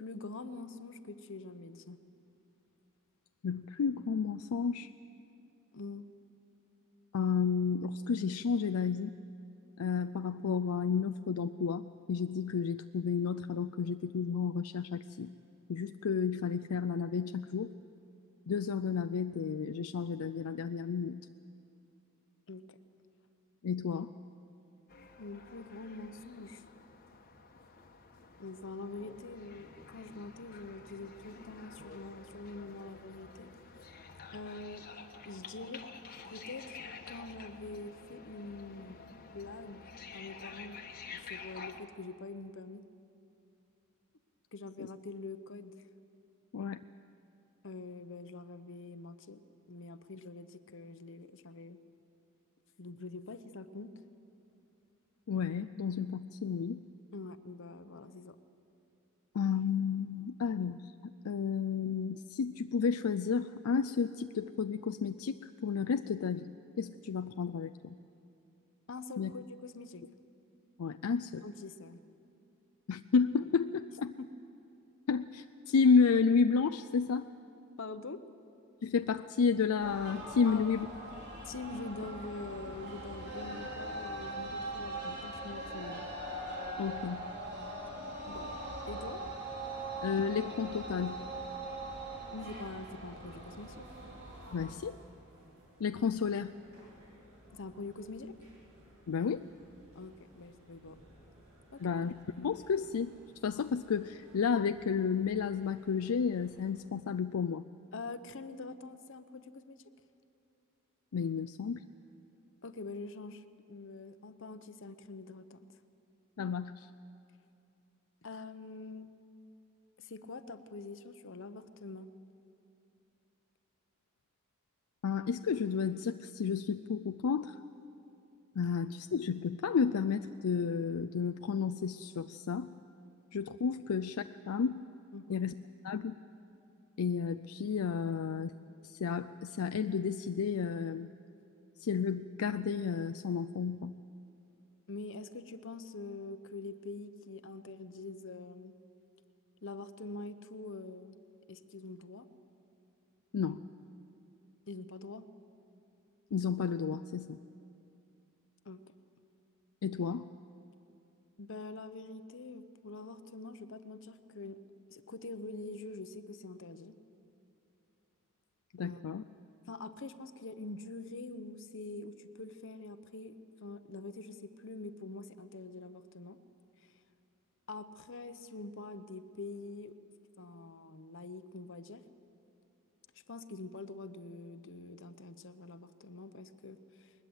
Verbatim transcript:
Le grand mensonge que tu aies jamais dit. Le plus grand mensonge, Hmm. euh, lorsque j'ai changé d'avis euh, par rapport à une offre d'emploi, et j'ai dit que j'ai trouvé une autre alors que j'étais toujours en recherche active. Juste qu'il fallait faire la navette chaque jour, deux heures de navette et j'ai changé d'avis à la dernière minute. Ok. Et toi? Le plus grand mensonge. Enfin, la vérité, euh, quand je mentais, je disais tout le temps sûrement, sûrement la vérité. Euh, je dirais peut-être quand j'avais fait une blague à mes parents sur euh, le fait que j'ai pas eu mon permis, que j'avais raté le code, Ouais. euh, ben, je leur avais menti. Mais après, je leur ai dit que je l'ai, je l'avais eu. Donc, je sais pas si ça compte. Ouais, dans une partie, oui. Ouais, bah voilà, c'est ça. Hum, alors, euh, si tu pouvais choisir un seul type de produit cosmétique pour le reste de ta vie, qu'est-ce que tu vas prendre avec toi? Un seul Bien. produit cosmétique, Ouais, un seul. anti-cernes. Team euh, Nuit Blanche, c'est ça? Pardon? Tu fais partie de la team Nuit Blanche. Tim, je dors, euh, je dors vraiment pas, euh, je me retrouve avec des taches noires sur les joues. Ok. Voilà. Et toi? Euh, l'écran total. Mais c'est pas, c'est pas un produit cosmétique. Bah si. L'écran solaire. C'est un produit cosmétique? Bah oui. Ok, bah je savais pas. Ok, Bah, ok. je pense que si. De toute façon, parce que là, avec le mélasma que j'ai, euh, c'est indispensable pour moi. Euh, crème hydratante, c'est un produit cosmétique? Mais il me semble. Ok, bah je change. Euh, en pas anti, c'est un crème hydratante. Ça marche. Euh, c'est quoi ta position sur l'avortement? Ah, est-ce que je dois dire si je suis pour ou contre? Ah, tu sais, je ne peux pas me permettre de, de me prononcer sur ça. Je trouve que chaque femme est Mhm. responsable et euh, puis euh, c'est à, c'est à elle de décider euh, si elle veut garder euh, son enfant ou pas. Mais est-ce que tu penses euh, que les pays qui interdisent euh, l'avortement et tout, euh, est-ce qu'ils ont le droit? Non, Ils n'ont pas droit? ils n'ont pas le droit, c'est ça. Ok. Et toi? Ben, la vérité, pour l'avortement, je vais pas te mentir que côté religieux, je sais que c'est interdit. Euh, D'accord. Enfin, après, je pense qu'il y a une durée où c'est où tu peux le faire et après, enfin, la vérité, je sais plus, mais pour moi, c'est interdit l'avortement. Après, si on parle des pays, enfin, laïcs, on va dire, je pense qu'ils n'ont pas le droit de, de- d'interdire l'avortement parce que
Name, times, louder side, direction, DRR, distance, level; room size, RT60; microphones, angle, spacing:
voice 1, 0.0-2.0 5.7-6.1 22.5-22.8 25.2-26.6 28.4-33.5 34.3-34.9 35.2-35.8 36.2-36.8 37.1-39.1 39.3-39.8 40.1-40.8 41.1-42.9 44.5-45.7 47.6-49.4 49.7-51.8 52.8-54.0 57.1-58.4 68.9-70.0 71.4-72.0 74.2-74.3 77.8-78.2 80.5-80.7 81.4-86.1 88.3-88.5 88.9-89.2 92.3-93.9 97.5-98.4 99.9-101.0 101.7-102.0 107.9-109.8 112.6-115.7 118.2-119.1 120.0-122.1 135.1-135.4 144.9-148.7 149.6-151.2 151.5-152.3 154.7-155.3 158.6-158.8 161.4-164.6 164.9-167.0 168.8-169.0 169.7-176.4 176.8-176.9 177.7-180.0 180.4-182.0 183.3-187.1, left 3 dB, 60° left, 11 dB, 0.8 m, -45 dB
voice 2, 3.4-4.9 7.1-9.1 9.8-15.3 15.7-17.7 18.5-21.2 23.6-24.1 44.8-44.9 46.5-46.8 55.3-56.8 59.3-68.0 69.2-69.3 70.8-71.4 72.9-74.1 75.1-77.3 78.8-80.9 86.8-87.2 90.0-91.2 94.5-95.0 95.8-96.6 99.1-99.4 101.8-103.1 103.4-107.6 111.1-111.8 116.4-116.9 125.0-127.6 128.6-132.7 133.3-134.8 135.3-135.5 135.8-136.1 137.0-138.5 138.8-141.1 141.8-143.9 153.3-153.7 156.3-157.4 159.8-160.2 168.7-169.2, left 6 dB, 75° left, 9 dB, 0.4 m, -32 dB
parkhaus rathaus galerie, 24.9-41.8, left 5 dB, 40° left, 1.2 m, -50 dB
sound 1, 79.8-94.8, right 1 dB, 50° right, 3.7 m, -41 dB
sound 2, 93.6-106.7, equal, 75° right, 7.9 m, -61 dB
20.5 x 20.5 x 8.0 m, 2.7 s
head